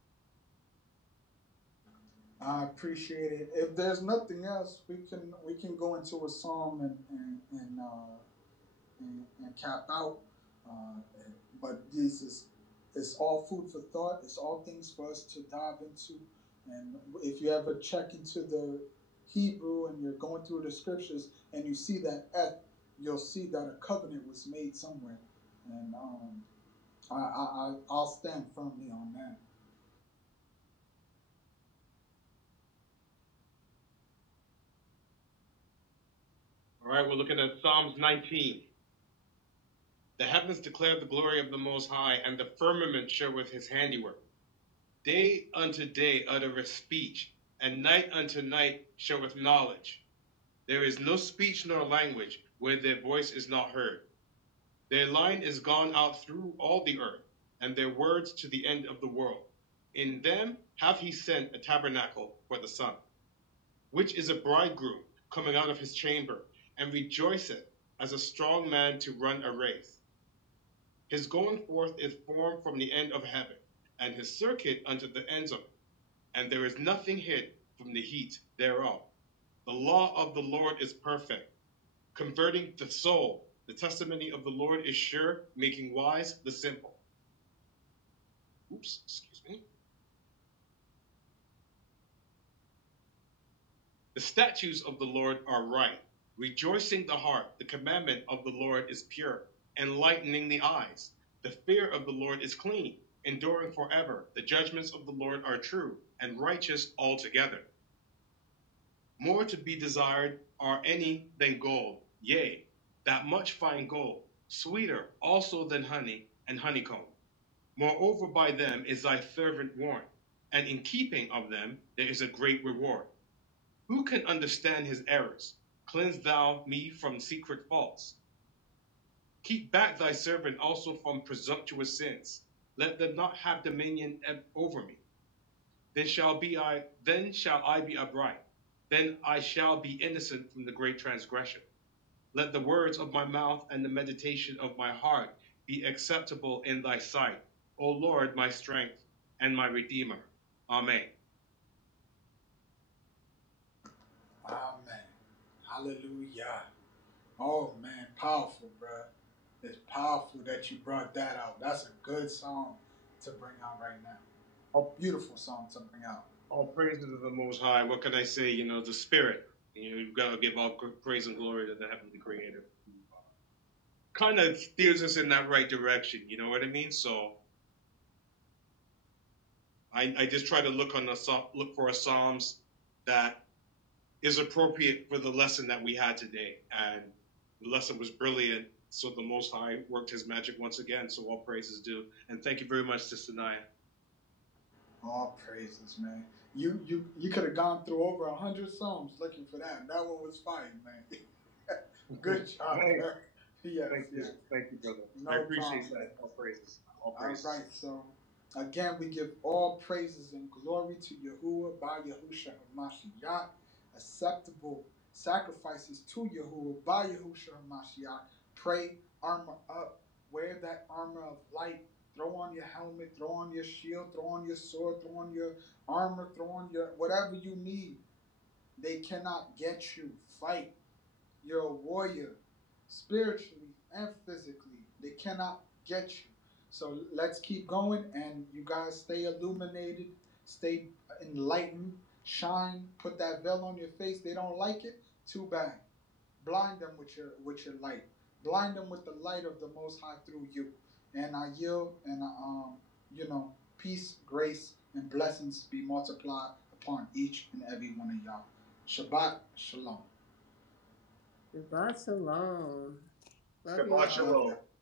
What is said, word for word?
I appreciate it. If there's nothing else, we can we can go into a song and and and, uh, and, and cap out. Uh, and, but this is it's all food for thought. It's all things for us to dive into. And if you ever check into the Hebrew and you're going through the scriptures and you see that F, you'll see that a covenant was made somewhere. And um, I, I I'll stand firmly on that. All right, we're looking at Psalms nineteen. The heavens declare the glory of the Most High, and the firmament showeth his handiwork. Day unto day uttereth speech, and night unto night showeth knowledge. There is no speech nor language where their voice is not heard. Their line is gone out through all the earth, and their words to the end of the world. In them hath he sent a tabernacle for the sun, which is a bridegroom coming out of his chamber, and rejoiceth as a strong man to run a race. His going forth is formed from the end of heaven, and his circuit unto the ends of it, and there is nothing hid from the heat thereof. The law of the Lord is perfect, converting the soul. The testimony of the Lord is sure, making wise the simple. Oops, excuse me. The statutes of the Lord are right, rejoicing the heart. The commandment of the Lord is pure, enlightening the eyes. The fear of the Lord is clean, enduring forever. The judgments of the Lord are true, and righteous altogether. More to be desired are any than gold, yea, that much fine gold, sweeter also than honey and honeycomb. Moreover, by them is thy servant warned, and in keeping of them there is a great reward. Who can understand his errors? Cleanse thou me from secret faults. Keep back thy servant also from presumptuous sins. Let them not have dominion over me. Then shall be I then shall I be upright. Then I shall be innocent from the great transgression. Let the words of my mouth and the meditation of my heart be acceptable in thy sight, O Lord, my strength and my Redeemer. Amen. Amen. Hallelujah. Oh man, powerful, bro. It's powerful that you brought that out. That's a good song to bring out right now. A beautiful song to bring out. All praises to the Most High. What can I say? You know, the Spirit. You know, you've got to give all praise and glory to the Heavenly Creator. Kind of steers us in that right direction. You know what I mean? So I, I just try to look on the look for a Psalms that is appropriate for the lesson that we had today, and the lesson was brilliant. So the Most High worked his magic once again. So all praises due. And thank you very much, Sister Naya. All praises, man. You you you could have gone through over a hundred Psalms looking for that. That one was fine, man. Good job, man. Yes, thank yes. you, thank you, brother. No I appreciate problem. that. All praises. All praises. All right, so again, we give all praises and glory to Yahuwah by Yahushua HaMashiach, acceptable sacrifices to Yahuwah by Yahushua HaMashiach. Pray, armor up, wear that armor of light. Throw on your helmet, throw on your shield, throw on your sword, throw on your armor, throw on your whatever you need. They cannot get you. Fight. You're a warrior, spiritually and physically. They cannot get you. So let's keep going, and you guys stay illuminated, stay enlightened, shine, put that veil on your face. They don't like it? Too bad. Blind them with your with your light. Blind them with the light of the Most High through you. And I yield, and I, um, you know, peace, grace, and blessings be multiplied upon each and every one of y'all. Shabbat Shalom. Shabbat Shalom. Shabbat Shalom.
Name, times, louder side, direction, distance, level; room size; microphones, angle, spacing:
voice 1, 2.4-8.2 8.6-10.1 10.6-16.2 16.7-18.8 19.2-22.5 23.0-25.2 25.6-26.4 27.1-29.3 154.4-155.1 155.6-156.8 157.4-159.0 159.6-164.7 165.0-166.5 194.8-201.0 201.7-203.1 203.6-204.3 205.1-206.1 207.1-208.1 208.5-213.4 213.9-214.8 215.1-218.2 218.6-218.9 219.2-219.9 220.3-221.8 222.2-227.9 228.8-230.6 231.4-232.3 232.9-235.5 235.9-236.2 236.7-240.1 240.5-241.9 242.2-244.9 245.3-245.8 246.4-248.0 248.4-250.7 251.1-252.8 253.1-253.5 253.8-256.5 256.8-260.0 264.2-264.5, left 1 dB, 15° left, 1.2 m, -38 dB
voice 2, 36.8-38.6 40.2-44.1 45.0-47.3 47.6-50.0 50.7-52.3 52.6-54.0 54.9-57.2 57.6-59.4 59.9-62.9 63.9-65.0 65.3-66.4 66.8-67.6 68.0-69.8 71.1-73.5 74.0-75.6 76.3-77.4 77.8-78.3 78.6-79.0 79.7-81.4 82.2-83.4 83.8-86.8 88.8-89.2 89.5-89.6 94.2-96.0 96.4-99.4 99.8-101.1 101.4-102.9 103.2-107.6 109.2-112.0 112.2-112.6 113.1-114.2 114.5-116.2 116.5-117.1 117.8-120.0 120.5-123.0 123.9-125.5 125.9-128.1 129.4-132.4 132.8-134.9 136.0-138.4 138.9-141.6 142.3-145.3 145.7-147.4 147.8-148.9 149.4-150.2 150.7-151.1 164.7-164.9 166.5-169.4 169.8-172.6 172.9-173.2 174.1-177.3 179.9-182.5 183.1-183.3 184.2-187.1 187.6-188.6 188.9-192.0 192.3-193.6 202.3-202.4 202.7-203.0 203.9-207.5 263.8-264.5, right 5 dB, 85° right, 0.7 m, -32 dB
voice 3, 261.5-263.0 263.6-264.3, left 5 dB, 45° left, 0.5 m, -36 dB
6.7 x 5.1 x 3.0 m
head